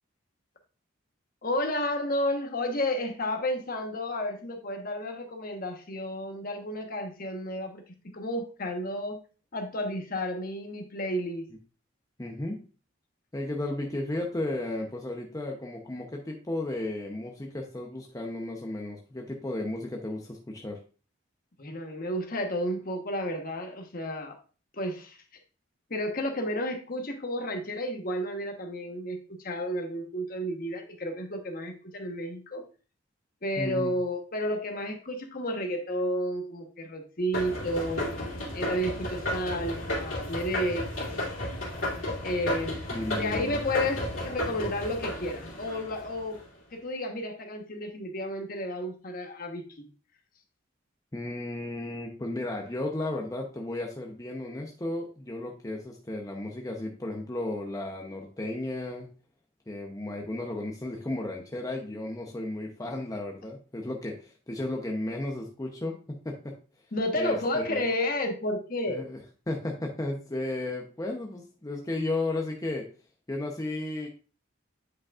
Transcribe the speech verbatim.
Hola Arnold, oye, estaba pensando a ver si me puedes dar una recomendación de alguna canción nueva porque estoy como buscando actualizar mi, mi playlist. Ujú. Hey, ¿qué tal, Vicky? Fíjate, pues ahorita, como, como qué tipo de música estás buscando más o menos, qué tipo de música te gusta escuchar. Bueno, a mí me gusta de todo un poco, la verdad, o sea, pues creo que lo que menos escucho es como ranchera, y de igual manera también he escuchado en algún punto de mi vida, y creo que es lo que más escuchan en México. Ujú. pero, pero lo que más escucho es como reggaetón, como que rockcito, eh, también escucho salsa, merengue. eh, de ahí me Mm. puedes recomendar lo que quieras, o, la- o que tú digas, mira, esta canción definitivamente le va a gustar a, a Vicky. Mm, pues mira, yo la verdad te voy a ser bien honesto, yo lo que es este, la música así, por ejemplo, la norteña, que algunos lo conocen así como ranchera, yo no soy muy fan, la verdad, es lo que, de hecho es lo que menos escucho. No te lo puedo Este, creer, ¿por qué? Eh, sí, bueno, pues es que yo ahora sí que yo nací,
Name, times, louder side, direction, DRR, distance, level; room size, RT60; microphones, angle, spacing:
voice 1, 1.4-9.2 9.5-11.5 21.6-24.4 24.7-25.2 25.9-32.6 33.4-38.1 38.5-41.2 42.2-42.8 43.1-46.4 46.7-49.9 66.9-69.0, left 1 dB, 45° left, 4 dB, 1.1 m, -32 dB
voice 2, 12.2-12.6 13.3-20.8 33.6-33.9 42.9-43.6 51.1-59.1 59.7-66.6 67.2-67.8 68.9-72.9 73.3-74.1, left 2 dB, 15° left, 1 dB, 0.6 m, -34 dB
sound 1, 37.3-46.4, left 1 dB, 75° left, 2.3 m, -33 dB
8.5 x 5.2 x 2.4 m, 0.35 s
head